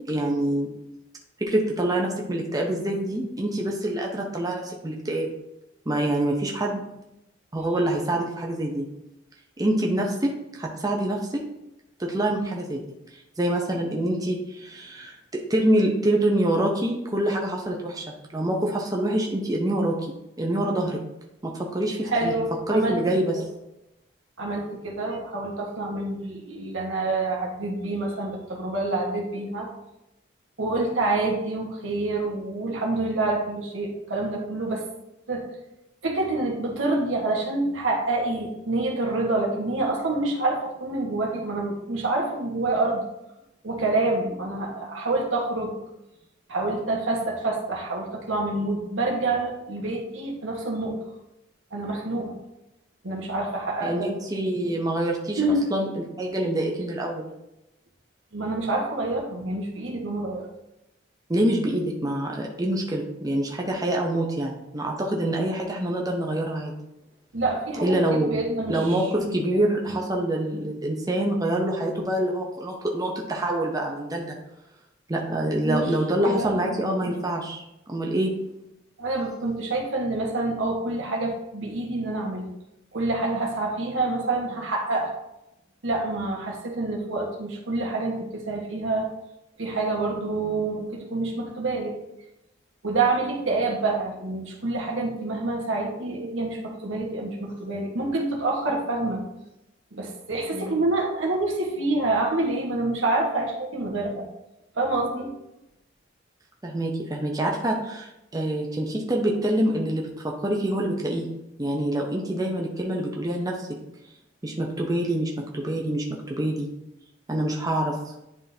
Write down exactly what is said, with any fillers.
يعني فكرة تطلّعي نفسِك من الاكتئاب الذات دي، أنتِ بس اللي قادرة تطلّعي نفسِك من الاكتئاب، ما يعني ما فيش حد هو اللي هيساعدِك في حاجة زي دي، أنتِ بنفسِك هتساعدي نفسِك تطلعي من حاجة زي دي، زي مثلًا إن أنتِ ت ترمي ترمي وراكِ كل حاجة حصلت وحشة، لو موقف حصل وِحِش أنتِ ارميه وراكِ، ارميه ورا ضهرِك، ما تفكّريش فيه كتير، أيوه، فكّري في اللي عملت جاي بس. كده. عملت كده وحاولت أطلع من اللي أنا عدّيت بيه مثلًا بالتجربة اللي عدّيت بيها، وقُلت عادي وخير والحمد لله على كل شيء والكلام ده كلّه، بس فكرة إنِّك بترضي علشان تحققي نيّة الرضا، لكن هي أصلًا مش عارفة تكون من جواكِ، ما أنا مش عارفة من جوايا أرضى وكلام، أنا حاولت أخرج، حاولت أفس أتفسح، حاولت أطلع من الmood، بارجع لبيتي في نفس النقطة، أنا مخنوقة، أنا مش عارفة أحقق لإن ده. أنتِ ما غيّرتيش أصلًا الحاجة اللي مضايقاكِ من الأول. ما أنا مش عارفة أغيّرها، هي مش بإيدي إن أنا أغيّرها. ليه مش بإيدِك؟ ما إيه المشكلة؟ يعني مش حاجة حياة أو موت يعني، أنا أعتقد إن أي حاجة إحنا نقدر نغيّرها عادي، لأ، في إلا حاجات بإيدي لو بإيدنا لو مش موقف كبير حصل لل للإنسان غيّر له حياته بقى اللي هو ق نقط نقطة تحوّل بقى من ده لده، لأ لو لو مش ده اللي حصل كده. معاكِ آه ما ينفعش، أومال إيه؟ أنا كنت شايفة إن مثلًا آه، كل حاجة بإيدي إن أنا أعملها، كل حاجة هاسعى فيها مثلًا هاحققها، لأ، ما حسيت إن في وقت مش كل حاجة أنتِ بتسعي فيها في حاجة برضه ممكن تكون مش مكتوبة لِك، وده عامل لي اكتئاب بقى، إن مش كل حاجة أنتِ مهما سعيتِ هي مش مكتوبة لِك، هي مش مكتوبة لِك، ممكن تتأخر فاهمة، بس إحساسِك إمم. إن أنا أنا نفسي فيها، أعمل إيه؟ ما أنا مش عارفة أعيش حياتي من غيرها، فاهمة قصدي؟ فاهماكِ، فاهماكِ، عارفة آآ كان في كتاب بيتكلم إن اللي بتفكّري فيه هو اللي بتلاقيه، يعني لو أنتِ دايمًا الكلمة اللي بتقوليها لنفسِك مش مكتوبة لي، مش مكتوبة لي، مش مكتوبة لي، أنا مش هاعرف،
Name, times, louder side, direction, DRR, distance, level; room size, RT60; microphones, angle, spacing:
voice 1, 0.1-0.7 1.4-5.3 5.9-6.8 7.5-8.8 9.6-11.4 12.0-12.8 13.1-20.0 20.4-21.0 21.4-22.3 22.7-23.5 53.8-55.4 55.7-57.3 61.3-66.7 67.8-68.3 68.7-74.4 75.1-78.3 100.5-100.7 106.6-111.3 111.6-113.7 114.4-116.7 117.3-118.1, right 1 dB, 20° right, 0 dB, 0.6 m, -26 dB
voice 2, 22.0-23.5 24.4-29.7 30.6-34.8 35.3-35.5 36.0-43.0 43.6-45.8 46.5-51.0 51.7-52.3 53.0-54.1 55.4-55.7 58.3-60.5 67.3-69.6 75.6-75.9 76.2-76.5 79.0-82.5 82.9-85.2 85.8-89.1 89.6-92.0 92.8-99.2 99.9-104.2 104.7-105.3, right 2 dB, 80° right, -1 dB, 1.4 m, -27 dB
10.0 x 3.6 x 2.7 m, 0.90 s
head